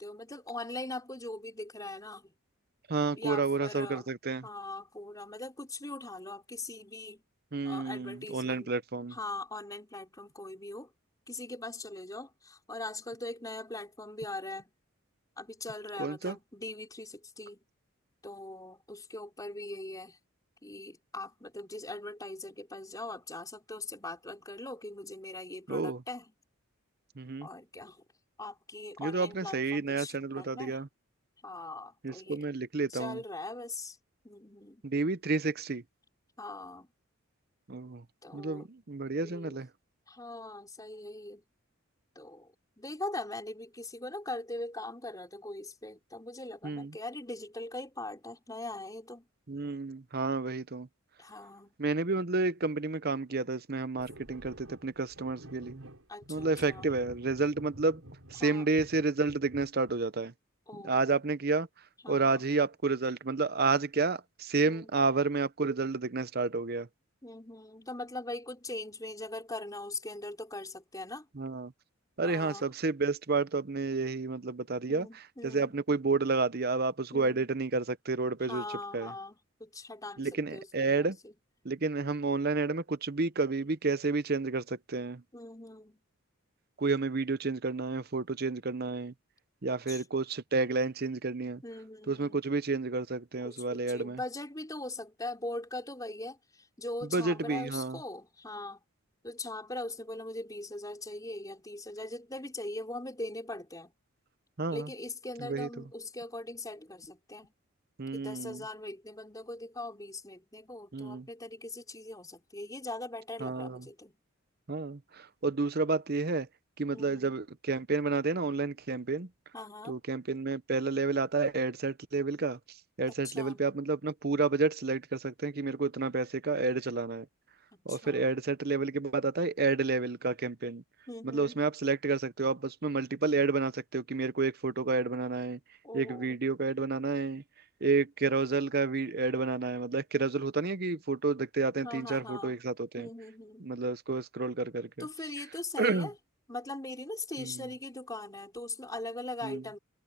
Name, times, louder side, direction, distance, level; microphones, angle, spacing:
voice 1, 0.0-2.3 3.2-4.1 4.4-7.2 7.6-8.7 9.1-10.9 11.3-14.7 15.4-17.6 18.2-20.2 20.6-26.3 27.4-28.1 28.4-30.8 31.4-32.4 32.9-34.0 34.2-34.9 36.4-36.9 38.2-38.7 39.1-39.6 40.1-41.4 42.2-49.3 51.2-51.8 56.1-56.9 58.4-58.7 60.7-61.2 62.0-62.4 64.5-64.9 67.2-71.3 72.2-72.7 74.9-75.7 77.1-77.5 78.4-81.3 85.3-86.0 89.7-90.0 91.6-92.4 93.4-98.8 99.2-103.9 104.7-107.5 108.1-114.1 116.9-117.3 119.5-120.0 123.1-123.6 127.7-128.3 131.1-131.6 135.8-136.4 141.8-142.6 143.0-143.7 145.0-146.1 146.5-149.8, left 2 dB, 15° left, 5.5 m, -41 dB
voice 2, 2.9-4.5 7.5-9.2 16.0-16.4 25.7-26.0 27.2-27.5 29.0-30.9 32.0-33.2 34.8-35.8 37.7-38.0 38.3-39.7 46.6-46.9 49.5-50.9 51.8-55.9 56.3-58.0 58.3-60.3 60.7-61.7 62.1-66.9 71.4-71.7 72.2-78.6 78.9-79.1 80.2-81.2 81.6-85.2 86.8-89.1 89.6-91.6 92.1-94.2 97.1-98.0 104.6-104.9 105.4-105.7 108.0-108.6 110.9-111.3 113.4-113.9 114.7-116.5 116.8-119.3 119.8-127.3 127.8-130.8 131.2-135.6 135.9-137.4 137.8-143.1 143.6-145.1 145.8-146.1 147.4-147.7 149.4-149.6, right 3 dB, 45° right, 0.8 m, -30 dB
sound 1, 53.9-58.5 58.8-60.0, right 1 dB, 75° right, 6.1 m, -50 dB
head